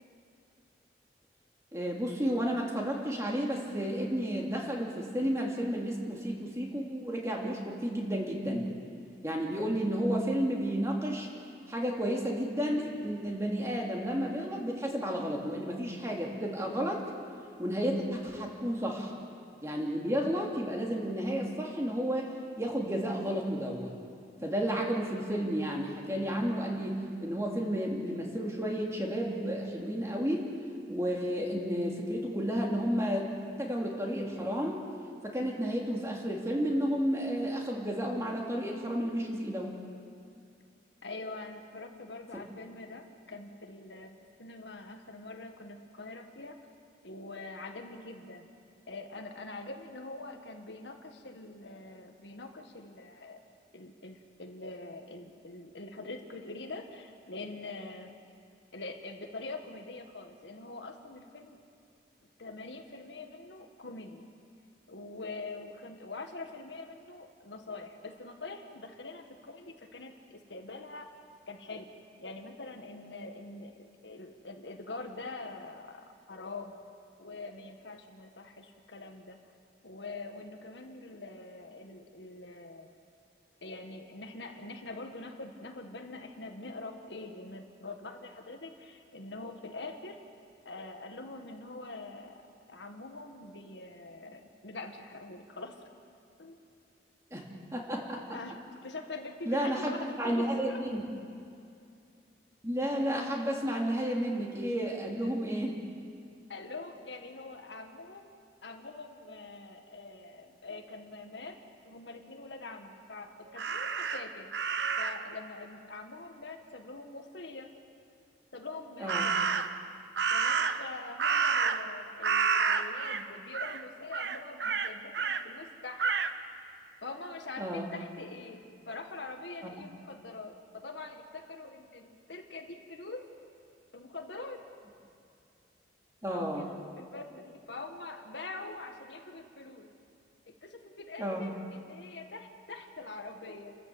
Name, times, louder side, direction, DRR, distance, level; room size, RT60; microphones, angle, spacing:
voice 1, 1.7-8.7 9.2-11.3 11.7-17.0 17.6-19.1 19.6-22.3 22.6-23.9 24.4-30.4 30.9-34.8 35.2-39.7 97.3-98.2 99.4-101.1 102.6-105.8 119.0-119.3 127.6-127.8 136.2-136.6 141.2-141.4, equal, 15° right, -1 dB, 2.9 m, -32 dB
voice 2, 41.0-44.1 44.4-46.6 47.0-48.5 48.9-53.4 53.7-58.1 58.7-61.6 62.4-64.3 64.9-71.1 71.5-71.9 72.2-76.8 77.2-79.4 79.8-82.9 83.6-90.2 90.7-92.4 92.7-95.8 96.4-96.6 98.3-100.8 105.2-105.4 106.5-108.3 108.6-111.6 111.9-114.5 115.0-117.7 118.5-119.5 120.3-126.1 127.0-133.3 133.9-134.6 136.3-139.9 140.4-143.7, left 3 dB, 85° left, 4 dB, 1.8 m, -44 dB
Crow, 113.6-115.3 119.1-119.8 120.2-122.0 122.2-123.2 123.5-123.8 124.1-125.4 126.0-126.3, right 5 dB, 80° right, 0.9 m, -29 dB
29.5 x 13.5 x 8.1 m, 2.4 s
head